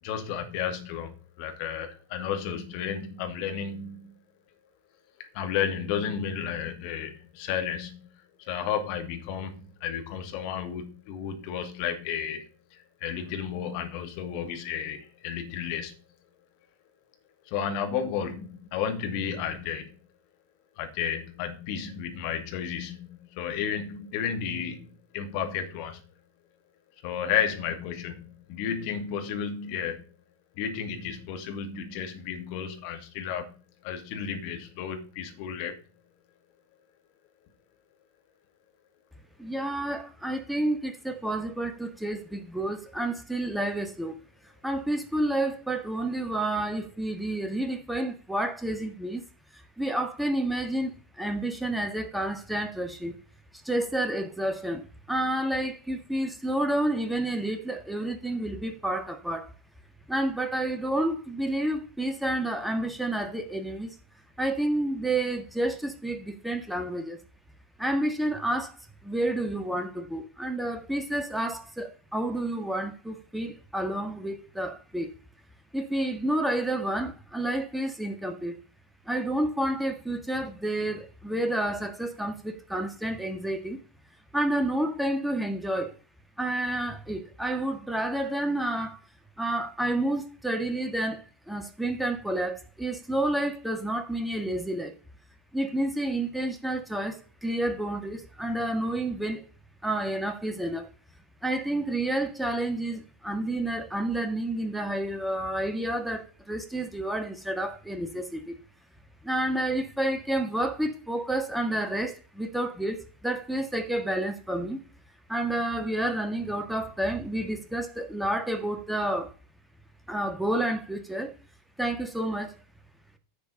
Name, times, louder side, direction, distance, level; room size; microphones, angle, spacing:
voice 1, 0.0-4.2 5.3-8.0 8.4-12.4 12.7-15.9 17.5-19.9 20.8-24.9 25.1-26.0 27.0-30.0 30.6-33.5 33.8-35.8, left 8 dB, 45° left, 2.1 m, -32 dB
voice 2, 39.4-44.2 44.6-49.2 49.5-53.1 53.6-59.5 60.1-63.9 64.4-67.2 67.8-68.8 69.0-75.1 75.7-78.6 79.0-83.8 84.3-85.9 86.4-89.0 89.4-94.9 95.5-99.4 99.8-100.9 101.4-108.5 109.2-114.8 115.3-119.3 120.1-121.3 121.8-122.6, right 1 dB, ahead, 1.6 m, -30 dB
10.5 x 7.2 x 4.0 m
figure-of-eight pair, 90°, 0 cm